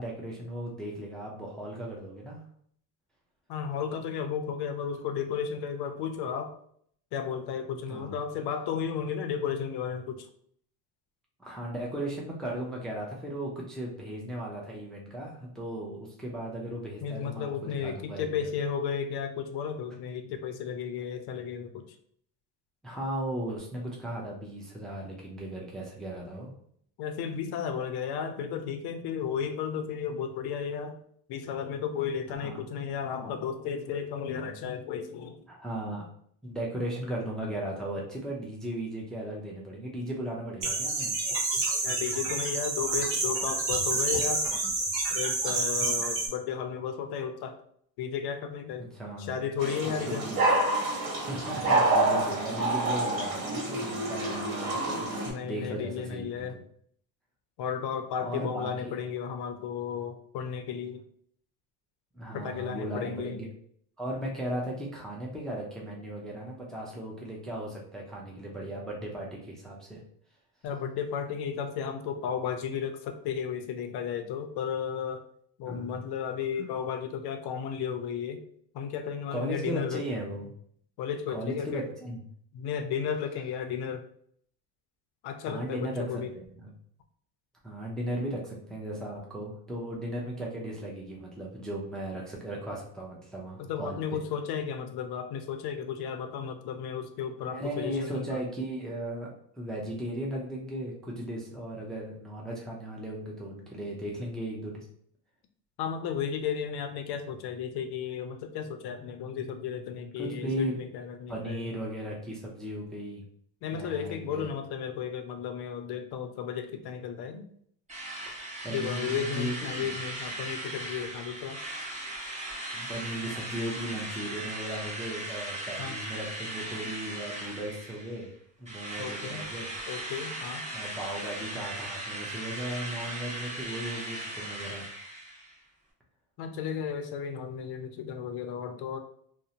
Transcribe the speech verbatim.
Decoration वो देख लेगा, आप हॉल का कर दोगे ना? हाँ, हॉल का तो क्या बुक हो गया, पर उसको डेकोरेशन का एक बार पूछो आप, क्या बोलता है कुछ ना, मतलब हाँ आपसे बात तो हुई होंगी ना डेकोरेशन के बारे में कुछ। हाँ, डेकोरेशन में कर दूंगा कह रहा था, फिर वो कुछ भेजने वाला था इवेंट का, तो उसके बाद अगर वो भेजता मीन्स है तो मैं मतलब आपको उसने दिखा दूंगा कितने एक पैसे बार। हो गए, क्या कुछ बोला था उसने, इतने पैसे लगेंगे ऐसा लगेगा कुछ। हाँ वो उसने कुछ कहा था बीस हजार लिखेंगे करके, ऐसा कह रहा था वो। या सिर्फ बीस हजार बोल गया यार, फिर तो ठीक है, फिर वही कर दो, फिर ये बहुत बढ़िया है यार। बीस हजार में तो कोई लेता नहीं कुछ हाँ नहीं यार, आपका दोस्त है इसलिए कम ले रहा है शायद पैसे। हाँ, डेकोरेशन कर दूंगा कह रहा था वो अच्छी, पर डीजे वीजे के अलग देने पड़ेंगे, डीजे बुलाना पड़ेगा क्या हमें? यार डीजे तो नहीं यार, दो बेस दो टॉप बस हो गए यार। एक बर्थडे हॉल में बस होता है उतना, डीजे क्या करने का है, अच्छा हाँ। शादी थोड़ी है यार इधर। हाँ वो भी है, म्यूजिक बॉक्स बुला लेंगे ना, कोई उनका डीजे वाला। नहीं देख नहीं, लो जैसा डीजे सही नहीं है। लगे। और तो और पार्टी और बॉम्ब लाने बाकी पड़ेंगे हमारे को फोड़ने के लिए, पटाखे हाँ वो लाने लाने पड़ेंगे। पड़ेंगे। और मैं कह रहा था कि खाने पे क्या रखे मेन्यू वगैरह ना, पचास लोगों के लिए क्या हो सकता है खाने के लिए बढ़िया बर्थडे पार्टी के हिसाब से? यार बर्थडे पार्टी के हिसाब से हम तो पाव भाजी भी रख सकते हैं वैसे देखा जाए तो, पर अ, वो हाँ मतलब अभी पाव भाजी तो क्या कॉमनली हो गई है। हम क्या करेंगे मालूम है, कॉलेज के डिनर बच्चे ही हैं रखेंगे। वो, कॉलेज को अच्छे कॉलेज क्या के बच्चे हैं। फिर डिनर रखेंगे यार, डिनर अच्छा हाँ लगता है डिनर बच्चों रख को भी। सकते हैं। हाँ डिनर भी रख सकते हैं जैसा आपको, तो डिनर में क्या क्या डिश लगेगी मतलब, जो मैं रख सक रखवा सकता हूँ मतलब वहाँ मतलब हॉल आपने पे? कुछ सोचा है क्या, मतलब आपने सोचा है क्या कुछ यार, बताओ मतलब मैं उसके ऊपर आपको मैंने ये सजेशन सोचा दूंगा। है कि वेजिटेरियन रख देंगे कुछ डिश, और अगर नॉन वेज खाने वाले होंगे तो उनके लिए देख लेंगे एक दो डिश। हाँ मतलब वेजिटेरियन में आपने क्या सोचा है, जैसे कि मतलब क्या सोचा है आपने, कौन सी सब्जी रखने कुछ की, भी, स्वीट में क्या रखने का है। पनीर वगैरह की सब्जी हो गई, नहीं मतलब एक एक बोलो एंड ना, मतलब मेरे को एक एक, मतलब मैं देखता हूँ उसका बजट कितना निकलता है। देखो पनीर वेज में की कितना, वेज में हाँ पनीर की सब्जी है, हाँ दूसरा। पनीर की सब्जी होगी, मंचूरियन वगैरह हो गए, और चाइनीज़ हाँ में रख देंगे थोड़ी, नूडल्स हो गए, मोमोज ओके वगैरह हो गए, ओके हाँ। और पाव भाजी चार पाँच में से हो गए, नॉन वेज में फिर वही होगी चिकन वगैरह। हाँ चलेगा वैसा भी, नॉन वेज में चिकन वगैरह और तो और।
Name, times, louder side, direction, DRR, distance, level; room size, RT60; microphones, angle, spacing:
voice 1, 0.0-2.4 7.9-8.2 11.4-17.5 17.8-18.5 22.8-26.5 32.4-32.6 35.5-36.1 36.4-41.1 48.8-49.5 49.8-50.4 51.1-56.5 58.2-59.0 62.1-63.5 64.0-70.0 75.6-76.0 79.3-80.5 81.3-82.2 85.5-86.7 87.6-94.2 97.4-104.9 110.2-110.7 111.3-113.2 113.7-114.5 118.6-119.9 122.7-128.3 128.6-129.7 130.7-134.9, right 1 dB, ahead, -3 dB, 0.4 m, -36 dB
voice 2, 3.5-6.5 7.1-10.3 17.0-21.9 27.0-31.0 31.3-35.4 41.8-44.5 45.1-47.6 48.0-48.9 49.2-50.3 55.2-56.5 57.6-61.0 62.3-63.4 70.6-75.3 75.6-78.4 78.7-80.0 81.0-81.8 82.5-84.1 85.2-86.3 93.6-98.4 105.8-111.7 113.6-117.5 118.7-121.6 125.8-126.0 129.0-129.5 129.9-130.7 136.4-139.0, left 7 dB, 60° left, 7 dB, 0.5 m, -34 dB
sound 1, 40.6-46.3, right 3 dB, 65° right, 0.9 m, -29 dB
sound 2, 49.6-55.3, right 2 dB, 50° right, 1.3 m, -27 dB
Drill, 117.9-128.3 128.7-135.6, right 1 dB, 15° right, 1.0 m, -38 dB
2.5 x 2.1 x 2.7 m, 0.63 s
cardioid pair, 105°, 46 cm